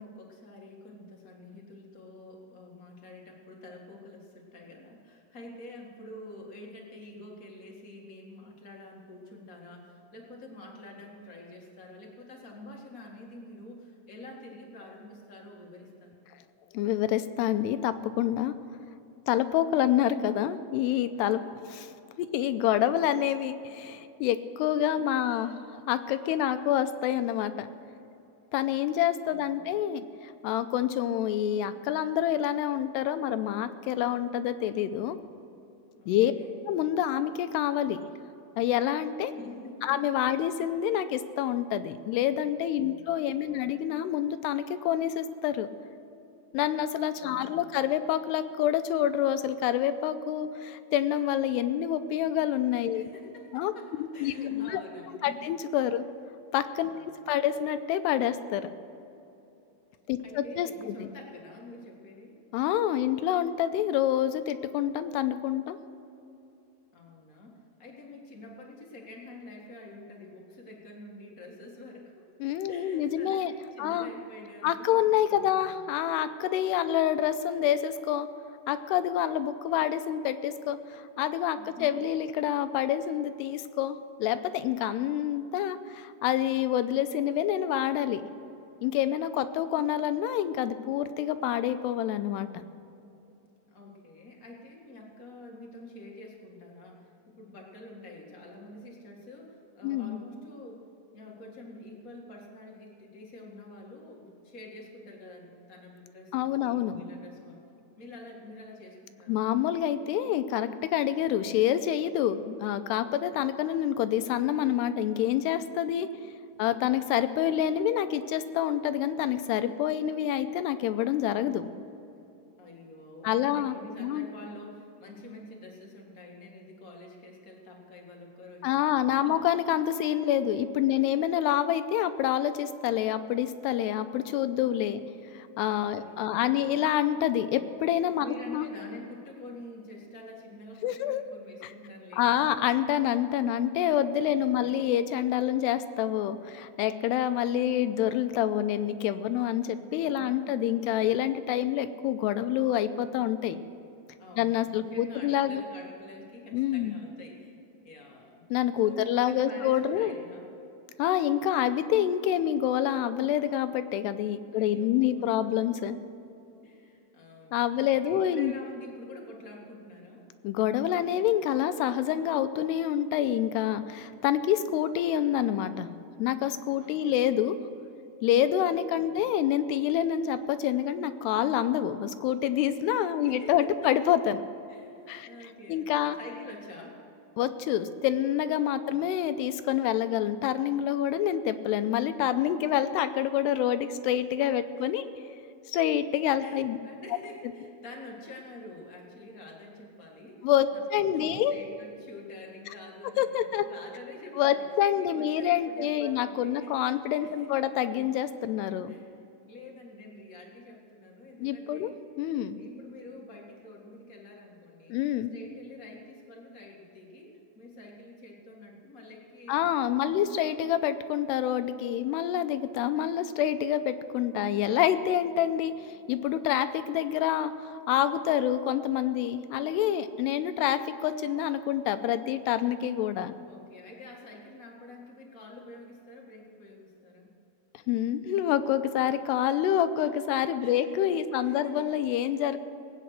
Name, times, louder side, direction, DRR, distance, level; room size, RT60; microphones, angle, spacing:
voice 1, 0.0-16.2 21.1-21.4 25.1-25.5 29.3-29.7 35.9-36.5 39.4-40.0 40.3-40.4 42.9-43.1 43.4-43.7 47.2-47.8 52.9-55.4 56.9-57.4 60.2-62.4 66.9-72.3 72.7-75.8 81.6-81.9 93.7-100.8 101.1-107.6 108.0-109.4 122.6-129.4 130.2-130.3 130.8-131.1 135.9-136.8 138.2-142.6 144.3-144.8 150.2-150.5 154.2-157.6 157.8-158.4 158.8-160.5 164.5-165.8 166.6-170.2 176.8-177.3 179.1-179.3 183.2-183.5 183.8-183.9 184.7-187.0 188.9-189.0 194.8-195.1 196.4-204.7 205.0-206.8 207.2-207.5 208.9-209.1 209.4-211.9 212.3-215.0 215.3-220.3 224.4-224.5 233.4-237.3 240.6-241.9 242.3-242.4, left 2 dB, 50° left, -1 dB, 0.9 m, -47 dB
voice 2, 16.7-18.5 19.3-21.4 21.7-21.8 22.2-25.5 25.9-27.7 28.5-35.2 36.1-36.3 36.7-38.0 38.6-39.3 39.8-45.7 46.5-53.1 53.5-53.7 54.0-54.8 55.2-56.0 56.5-56.9 57.3-58.7 60.1-61.1 62.5-65.8 72.4-74.1 74.6-78.3 78.7-88.2 88.8-92.5 99.8-100.2 106.3-107.0 109.3-116.1 116.6-121.7 123.2-124.3 128.6-135.0 135.3-138.7 140.8-141.2 142.2-153.6 154.4-155.6 156.5-157.0 158.5-160.1 161.0-166.0 167.5-168.5 170.4-175.9 176.2-177.6 178.2-184.4 185.1-185.3 185.7-186.2 187.4-195.0 195.7-196.8 200.4-201.5 203.2-203.6 204.4-208.9 211.4-211.9 212.2-212.6 214.9-215.3 219.5-225.7 226.1-233.3 237.9-242.6, left 11 dB, 90° left, 11 dB, 2.8 m, -27 dB
20.0 x 9.0 x 6.4 m, 2.8 s
omnidirectional pair, 4.7 m